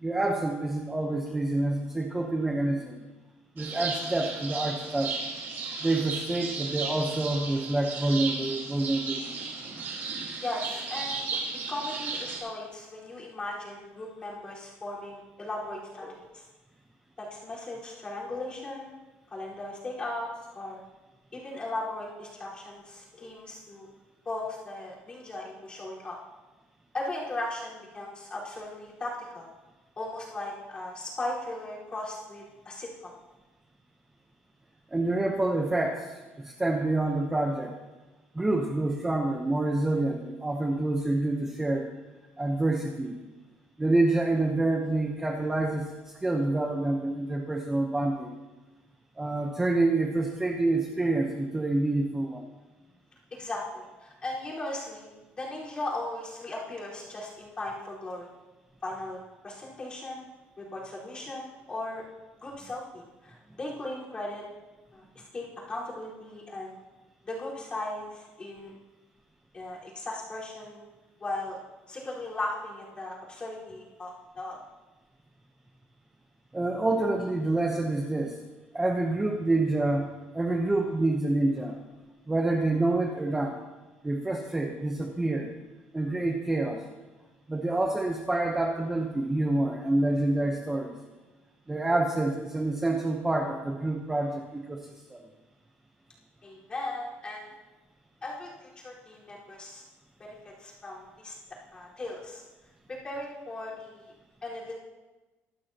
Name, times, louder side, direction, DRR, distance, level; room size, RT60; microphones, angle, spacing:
voice 1, 0.0-3.0 3.6-5.1 5.8-9.2 34.9-36.1 36.4-37.7 38.3-41.9 42.4-43.2 43.8-45.9 46.2-48.3 49.2-52.4 76.5-78.4 78.7-81.7 82.3-83.6 84.0-85.5 85.9-86.8 87.5-90.9 91.7-94.8 95.1-95.2, right 2 dB, 10° right, 1 dB, 1.0 m, -27 dB
sound 1, 3.6-12.4, right 4 dB, 45° right, 4.4 m, -35 dB
voice 2, 10.4-11.4 11.7-16.5 17.2-19.0 19.3-20.8 21.3-23.9 24.2-26.2 26.9-29.5 30.0-33.1 53.3-55.1 55.4-58.3 58.8-62.0 62.4-64.4 64.9-66.7 67.2-68.7 69.5-70.8 71.2-71.6 71.9-74.6 96.4-97.5 98.2-99.8 100.2-101.3 101.7-102.4 102.9-104.1 104.4-104.8, left 2 dB, 20° left, -6 dB, 4.6 m, -37 dB
25.0 x 12.0 x 3.0 m, 1.2 s
cardioid pair, 170°, 5 cm